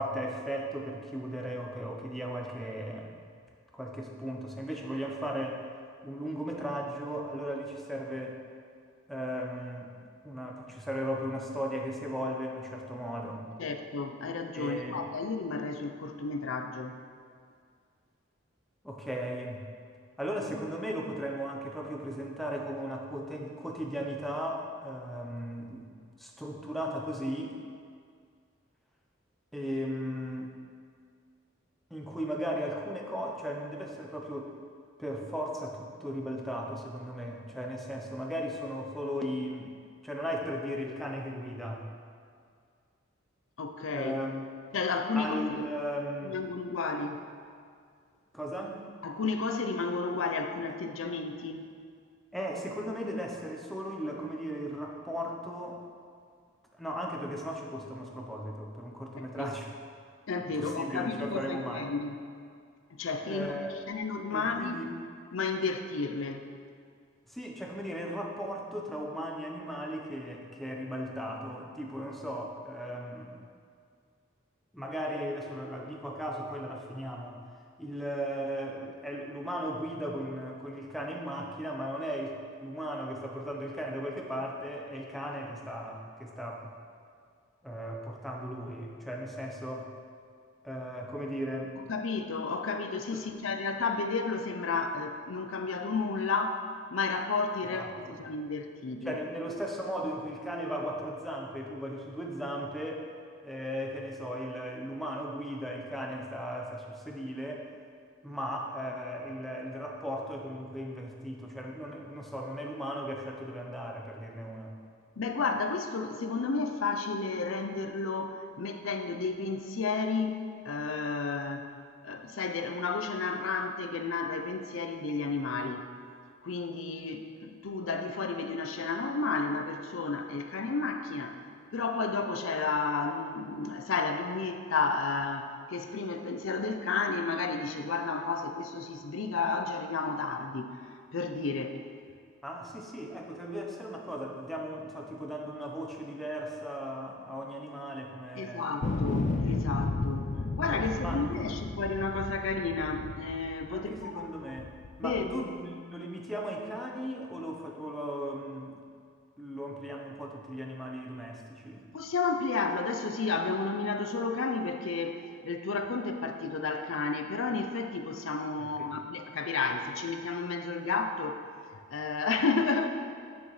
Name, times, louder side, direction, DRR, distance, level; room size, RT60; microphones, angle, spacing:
voice 1, 0.0-3.2 3.7-5.6 6.0-8.4 9.1-9.9 10.2-13.5 14.5-15.0 18.8-19.7 20.2-25.9 26.2-27.6 29.5-30.6 31.9-34.5 35.0-39.8 40.0-41.9 43.9-44.5 45.1-46.4 48.3-48.8 52.3-55.8 56.8-59.7 60.4-61.9 63.2-63.7 64.3-64.9 67.3-73.4 74.7-77.4 77.8-86.7 87.6-89.9 90.6-91.8 93.1-93.3 97.7-98.2 99.0-103.1 103.4-107.7 108.2-114.8 142.4-148.7 151.0-151.5 153.7-154.7 155.0-158.8 159.4-161.8 168.6-168.9, equal, ahead, -1 dB, 0.7 m, -37 dB
voice 2, 13.6-17.0 43.6-44.2 44.7-45.6 46.2-47.2 49.0-51.7 59.1-59.5 60.3-62.2 62.9-63.5 63.9-64.8 65.3-66.5 91.9-96.6 96.9-99.2 115.2-121.7 122.0-125.8 126.4-131.4 131.7-140.7 141.1-141.8 148.4-154.3 155.0-155.5 161.9-165.2 165.4-171.4 171.9-172.9, left 4 dB, 85° left, 6 dB, 0.6 m, -32 dB
sound 1, 148.8-154.0 154.6-155.4, left 3 dB, 35° left, 0.3 m, -33 dB
9.3 x 6.8 x 3.2 m, 2.1 s
head